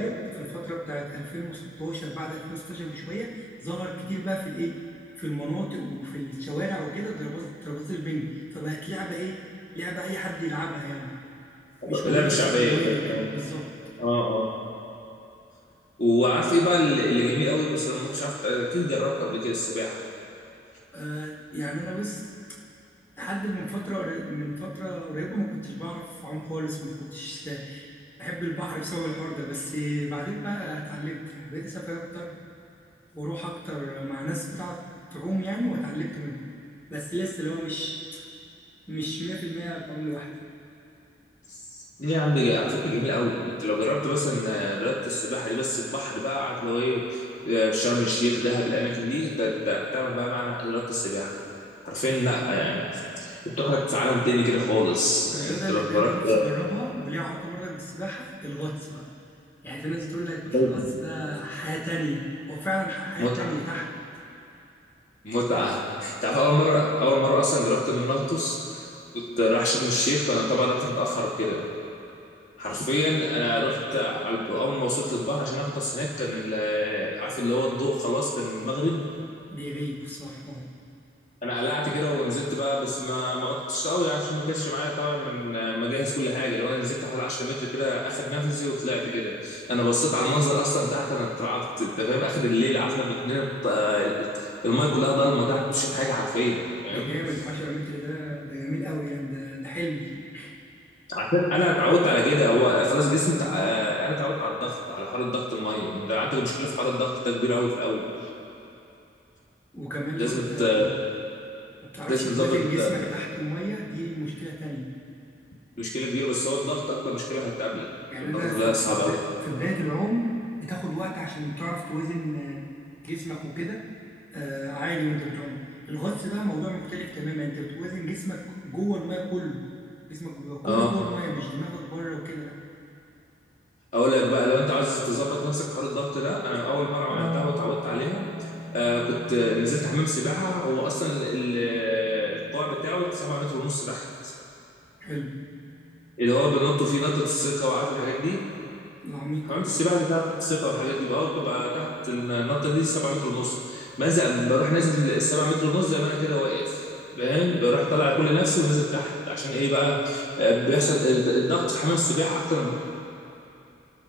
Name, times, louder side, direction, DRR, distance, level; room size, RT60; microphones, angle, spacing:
voice 1, 0.0-4.8 5.2-9.4 9.7-11.1 11.9-13.6 20.9-22.2 23.2-27.9 28.2-32.3 33.1-34.8 35.1-36.4 36.9-38.0 38.9-40.3 55.3-59.0 59.6-63.9 79.5-80.6 96.9-100.6 109.7-110.9 111.8-114.9 118.1-120.3 120.6-122.6 123.0-123.8 124.3-125.6 125.9-129.6 130.1-132.5 145.0-145.3 149.0-149.7, equal, 15° left, -3 dB, 2.3 m, -32 dB
voice 2, 11.9-13.3 14.0-14.6 16.0-20.0 42.0-51.4 51.8-56.4 60.5-60.9 63.2-63.5 65.2-68.8 69.1-71.7 72.6-79.0 81.4-94.3 94.6-97.1 101.1-108.1 110.2-110.9 112.1-113.1 115.8-117.9 118.2-119.1 130.6-130.9 133.9-138.3 138.7-144.0 146.2-148.4 149.5-156.8 157.1-162.7, left 1 dB, 45° left, -4 dB, 1.6 m, -25 dB
Harp, 137.1-143.6 145.2-146.2, left 1 dB, 75° right, 2.2 m, -38 dB
29.0 x 13.0 x 2.7 m, 2.7 s
head